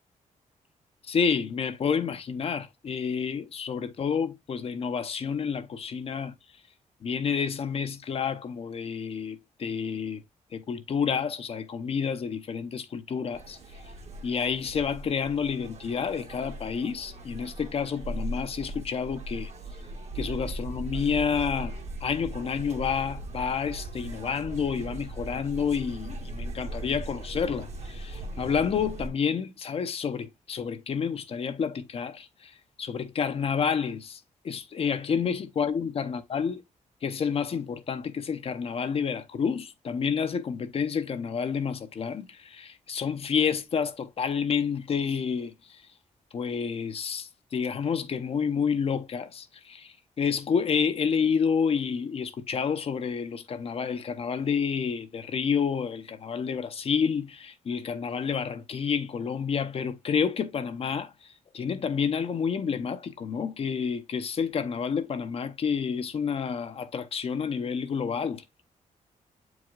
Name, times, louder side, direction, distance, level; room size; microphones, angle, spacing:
voice 1, 1.1-6.3 7.0-10.2 10.5-13.6 14.2-19.5 20.2-21.7 22.0-32.5 32.8-34.2 34.4-36.5 37.0-45.5 46.3-61.1 61.5-68.4, left 6 dB, 45° left, 0.7 m, -29 dB
sound 1, 13.3-29.1, right 2 dB, 55° right, 1.5 m, -39 dB
8.2 x 4.8 x 2.4 m
wide cardioid pair, 155°, 13 cm